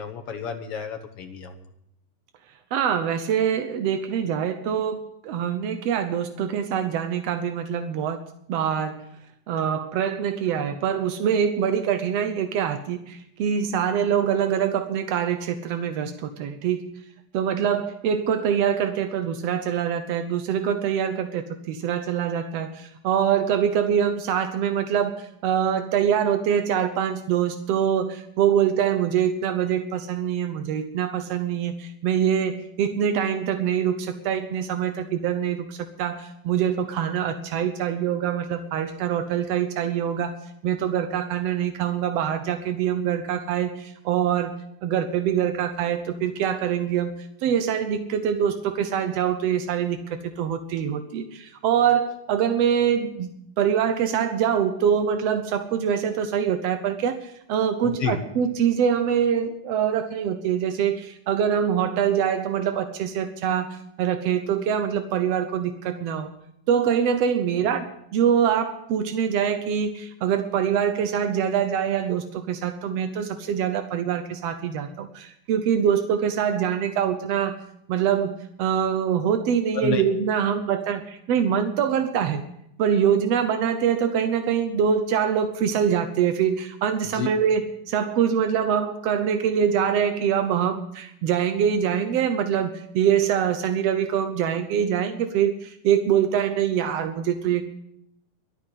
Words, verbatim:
जाऊँगा, परिवार नहीं जाएगा तो कहीं नहीं जाऊँगा। हाँ, वैसे देखने जाए तो हमने क्या दोस्तों के साथ जाने का भी मतलब बहुत बार अ, प्रयत्न किया है, पर उसमें एक बड़ी कठिनाई ये क्या आती कि सारे लोग अलग-अलग अपने कार्यक्षेत्र में व्यस्त होते हैं, ठीक? तो मतलब एक को तैयार करते हैं तो दूसरा चला जाता है, दूसरे को तैयार करते हैं तो तीसरा चला जाता है और कभी-कभी हम साथ में मतलब अ, तैयार होते हैं चार पाँच दोस्त तो वो बोलता है मुझे इतना बजट पसंद नहीं है, मुझे इतना पसंद नहीं है, मैं ये इतने टाइम तक नहीं रुक सकता, इतने समय तक इधर नहीं रुक सकता, मुझे तो खाना अच्छा ही चाहिए होगा मतलब फाइव स्टार होटल का ही चाहिए होगा, मैं तो घर का खाना नहीं खाऊँगा, बाहर जाके भी हम घर का खाएँ और घर पे भी घर का खाएँ तो फिर क्या करेंगे हम? तो ये सारी दिक्कतें दोस्तों के साथ जाऊँ तो ये सारी दिक्कतें तो होती ही होती है। और अगर मैं परिवार के साथ जाऊँ तो मतलब सब कुछ वैसे तो सही होता है पर क्या अ, कुछ जी। अच्छी चीज़ें हमें अ, रखनी होती है जैसे अगर हम होटल जाएँ तो मतलब अच्छे से अच्छा रखें, तो क्या मतलब परिवार को दिक्कत ना हो। तो कहीं न कहीं मेरा जो आप पूछने जाएँ कि अगर परिवार के साथ ज़्यादा जाएँ या दोस्तों के साथ, तो मैं तो सबसे ज़्यादा परिवार के साथ ही जाता हूँ। क्योंकि दोस्तों के साथ जाने का उतना मतलब अ, होती ही नहीं मन है नहीं योजना हम बता नहीं मन तो करता है, पर योजना बनाते हैं तो कहीं न कहीं दो चार लोग फिसल जाते हैं, फिर अंत जी, समय में सब कुछ मतलब हम करने के लिए जा रहे हैं कि अब हम जाएँगे ही जाएँगे मतलब ये स शनि-रवि को हम जाएँगे ही जाएँगे, फिर एक बोलता है नहीं यार मुझे तो ये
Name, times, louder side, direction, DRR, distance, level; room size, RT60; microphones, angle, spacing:
voice 1, 0.0-1.6 57.8-58.2 79.7-80.0 87.1-87.3, left 7 dB, 70° left, 6 dB, 1.4 m, -30 dB
voice 2, 2.7-8.2 8.5-9.0 9.5-16.8 17.3-40.3 40.6-44.5 44.8-47.1 47.4-53.3 53.6-66.3 66.7-77.6 77.9-82.4 82.8-97.6, right 8 dB, 80° right, 8 dB, 1.4 m, -24 dB
12.0 x 9.2 x 9.9 m, 0.76 s
omnidirectional pair, 4.0 m